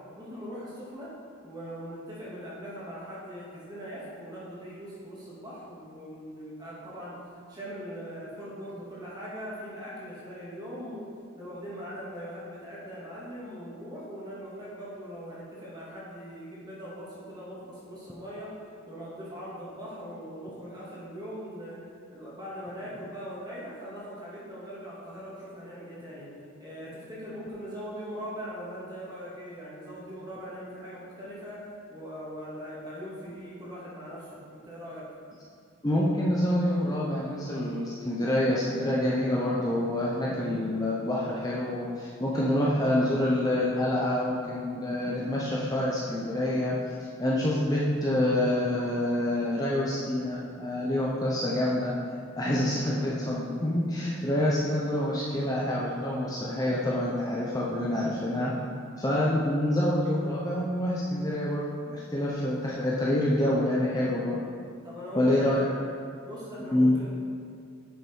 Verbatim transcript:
بص بنروح السخنه ونتفق بالقبلها مع حد يحجز لنا يخت وناخده دي يوز في نص البحر، ونبقى طبعا شامل فول بورد وكل حاجه، في الاكل خلال اليوم، لو واخدين معانا المايوهات بتاعتنا يا معلم، ونروح وننام هناك برضه. لو هنتفق مع حد يجيب بدل وغطس كده ونغطس في نص الميه ونقضيه في عرض البحر، ونخرج اخر اليوم بعد ما ناكل بقى ونريح هناخد حاجتنا ونرجع القاهره نشوف هنعمل ايه تاني. اه تفتكر ممكن نزود يوم رابع ولا انت ايه رايك ايه؟ يعني نزود يوم رابع نعمل فيه حاجه مختلفه ولا يبقى يوم فري كل واحد مع نفسه؟ انت ايه رايك؟ ممكن نزود يوم رابع مثل اسكندرية. اسكندرية جميلة برضه، وهناك البحر حلو. ممكن نروح نزور ال- القلعة، ممكن نتمشى في شوارع اسكندرية، نشوف بيت آه، راي وسكينة. آه، ليهم قصة جامدة. عايز أسافر بيتهم. راي وسكينة دول مشكلة، عاملين لهم مسرحية طبعا أنت عارفها كلنا عارفينها. فنزود يوم رابع ونروح اسكندرية برضه، اختلاف تخ- تغيير الجو يعني حلو برضه. طب انا اقول ولا لك إيه رأيك؟ حاجه، بص احنا مم. ممكن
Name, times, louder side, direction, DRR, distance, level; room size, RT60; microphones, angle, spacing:
voice 1, 0.2-1.1 1.4-7.1 7.5-11.1 11.3-18.5 18.9-21.8 22.1-26.3 26.6-31.6 31.9-35.1 64.8-65.7 66.2-67.1, equal, 20° right, -8 dB, 2.4 m, -41 dB
voice 2, 35.8-46.8 47.2-51.9 52.4-58.5 59.0-64.4 65.1-65.7 66.7-66.9, left 1 dB, 15° left, -6 dB, 0.8 m, -27 dB
9.3 x 6.7 x 4.6 m, 2.3 s
head